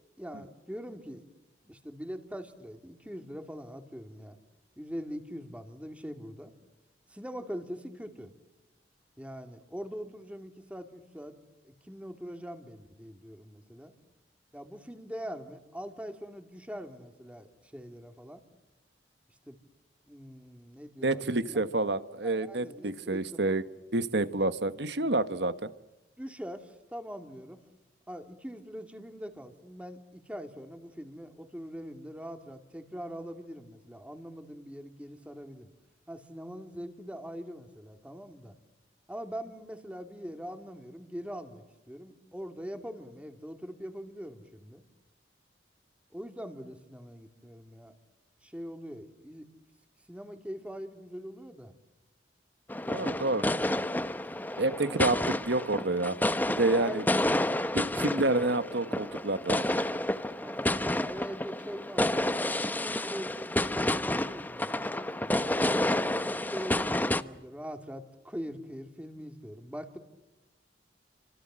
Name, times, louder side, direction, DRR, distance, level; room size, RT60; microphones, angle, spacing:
voice 1, 0.2-1.2 1.6-4.4 4.8-6.5 7.1-8.3 9.2-11.4 11.6-13.9 14.5-18.4 19.5-19.6 20.1-21.6 22.2-23.6 26.2-27.6 28.1-35.7 36.1-38.6 39.1-44.8 46.1-47.9 48.4-49.5 50.1-51.7 53.0-53.5 56.7-57.5 60.4-65.3 65.8-70.0, equal, 5° right, 6 dB, 2.8 m, -42 dB
voice 2, 21.0-23.6 23.9-25.7 52.9-53.5 54.6-56.2 56.6-57.0 57.7-59.6, right 2 dB, 70° right, 13 dB, 1.4 m, -28 dB
sound 1, 52.7-67.2, left 1 dB, 10° left, 0.9 m, -30 dB
29.5 x 25.5 x 7.6 m, 1.0 s
head